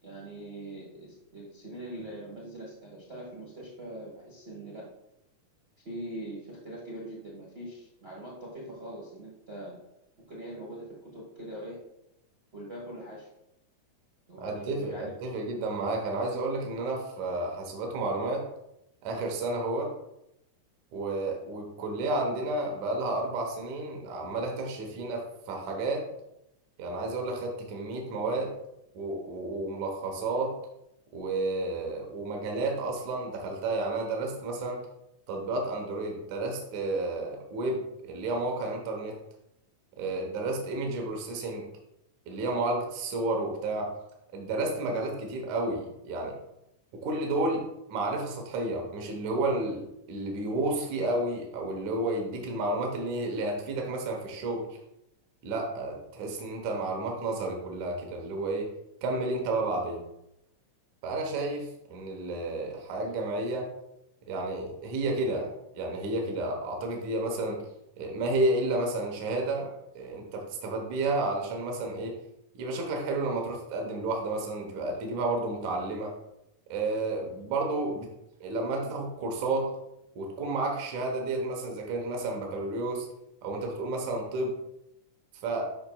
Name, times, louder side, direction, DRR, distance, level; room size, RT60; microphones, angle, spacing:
voice 1, 0.0-4.9 5.8-9.8 10.3-11.8 12.5-13.3 14.3-15.1, right 1 dB, 90° right, -4 dB, 0.5 m, -42 dB
voice 2, 14.4-18.5 19.0-19.9 20.9-26.1 26.8-28.5 28.9-30.5 31.1-34.8 35.3-39.2 40.0-41.7 42.3-43.9 44.3-46.4 47.0-47.6 47.9-54.7 55.4-58.7 59.0-60.0 61.0-63.7 64.3-67.6 68.0-69.7 70.0-72.1 72.6-76.1 76.7-78.1 78.4-79.7 80.2-83.1 83.4-84.6 85.4-85.6, right 2 dB, 70° right, 1 dB, 2.3 m, -31 dB
10.5 x 5.8 x 2.3 m, 0.84 s
omnidirectional pair, 3.6 m